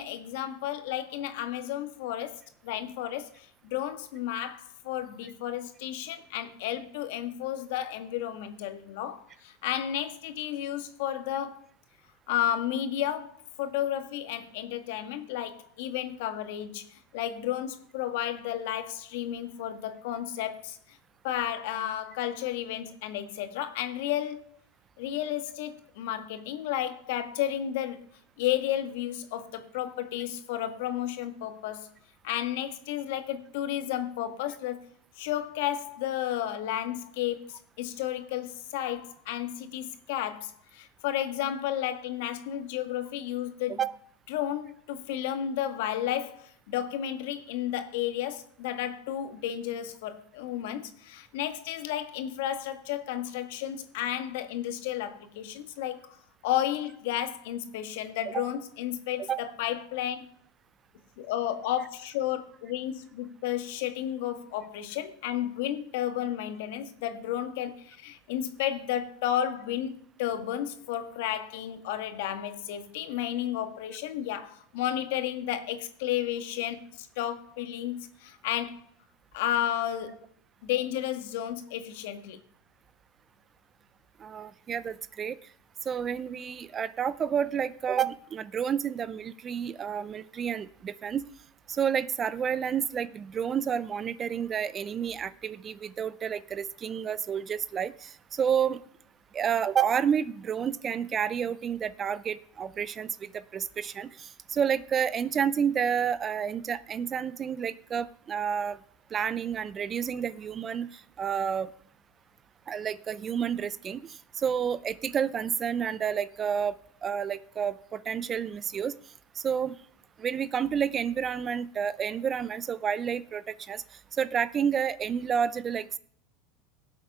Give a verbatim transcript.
Example like in Amazon forest, rainforest, drones map for deforestation and help to enforce the environmental law. And next, it is used for the uh, media, photography, and entertainment like event coverage. Like drones provide the live streaming for the concepts, par, uh, culture events, and et cetera. And real real estate marketing like capturing the aerial views of the properties for a promotion purpose. And next is like a tourism purpose that showcase the landscapes, historical sites, and cityscapes. For example, like in National Geography use the drone to film the wildlife documentary in the areas that are too dangerous for humans. Next is like infrastructure constructions and the industrial applications like oil gas inspection. The drones inspect the pipeline uh, offshore rings with the shedding of operation. And wind turbine maintenance. The drone can inspect the tall wind turbines for cracking or a damage safety. Mining operation, yeah, monitoring the excavation, stock billings, and uh, dangerous zones efficiently. Uh, yeah, that's great. So when we uh, talk about like um, uh, drones in the military, uh, military and defense, so like surveillance, like drones are monitoring the enemy activity without uh, like risking a soldier's life. So uh, armed drones can carry out in the target operations with the precision. So like uh, enhancing the uh, encha- enhancing like uh, uh, planning and reducing the human. Uh, uh, like a human risking, so ethical concern and uh, like uh, uh, like uh, potential misuse. So when we come to like environment uh, environment, so wildlife protections, so tracking uh, enlarged like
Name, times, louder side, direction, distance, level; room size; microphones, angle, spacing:
voice 1, 0.0-11.7 12.3-13.3 13.6-21.0 21.2-24.4 25.0-28.0 28.4-31.9 32.2-34.8 35.2-43.8 44.3-56.2 56.4-60.3 61.2-78.8 79.3-80.3 80.6-82.4, left 11 dB, 70° left, 1.8 m, -32 dB
voice 2, 84.2-85.4 85.9-91.2 91.7-98.8 99.3-108.8 109.1-111.7 112.7-118.9 119.4-119.8 120.2-123.8 124.2-126.0, right 7 dB, 25° right, 0.5 m, -30 dB
17.5 x 7.6 x 5.6 m
supercardioid pair, 135°, 0 cm